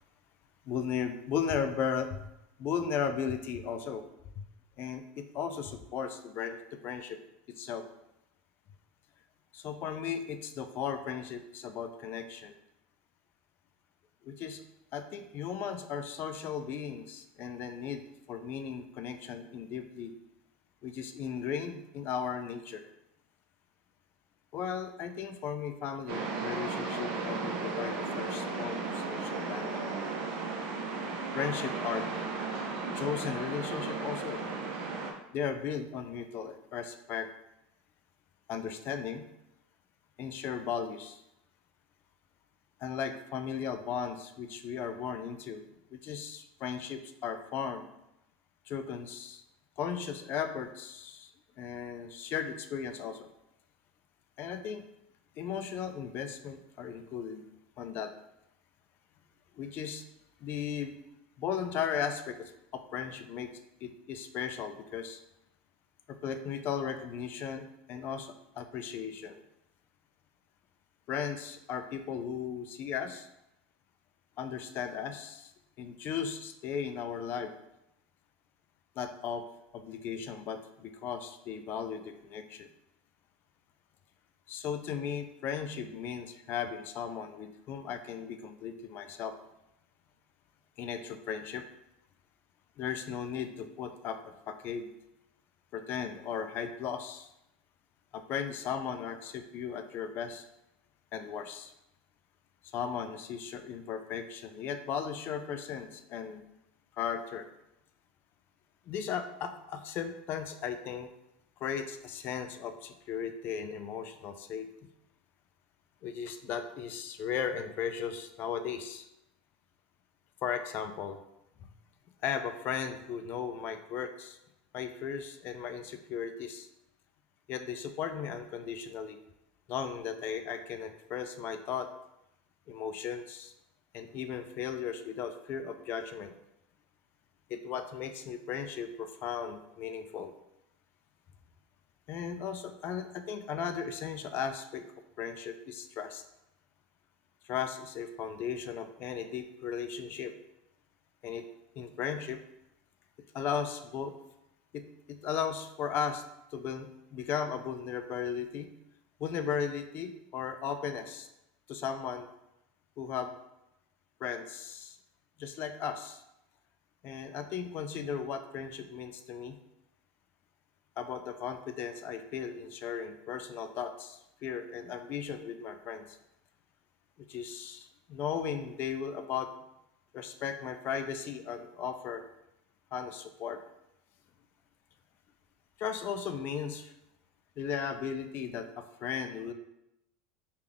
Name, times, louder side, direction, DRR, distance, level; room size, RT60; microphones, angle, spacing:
voice 1, 0.7-2.1 2.6-4.0 4.4-4.5 4.8-7.2 7.5-7.8 9.5-12.6 14.2-14.6 14.9-20.1 20.8-22.8 24.5-29.8 31.3-32.1 33.0-34.4 35.3-37.3 38.5-39.3 40.2-41.2 42.8-45.6 45.9-47.9 48.7-49.4 49.8-51.3 51.6-53.3 54.4-54.9 55.4-57.4 57.8-58.1 59.6-60.0 60.4-60.9 61.4-65.2 66.1-69.4 71.1-73.3 74.4-75.5 75.8-77.5 79.0-79.4 79.7-82.7 84.5-89.3 90.8-91.6 92.8-94.9 95.7-97.3 98.1-100.4 101.1-101.7 102.7-106.4 107.0-107.5 108.9-111.1 111.6-114.7 116.0-119.1 120.4-121.2 122.2-124.4 124.7-126.7 127.5-129.2 129.7-131.9 132.7-133.5 133.9-136.3 137.5-140.3 142.1-144.9 145.2-146.2 147.5-150.3 151.2-151.5 151.8-152.4 153.3-154.2 154.7-156.2 156.5-158.7 159.2-161.3 161.7-162.3 163.0-163.3 164.2-165.0 165.4-166.2 167.0-169.6 171.0-176.0 177.3-179.5 180.1-182.2 182.9-183.6 185.8-186.9 187.6-189.5, left 7 dB, 45° left, 8 dB, 0.3 m, -36 dB
Seamless City Loop, 26.1-35.1, right 3 dB, 65° right, 0.6 m, -35 dB
3.3 x 2.3 x 3.5 m, 0.86 s
supercardioid pair, 110°, 5 cm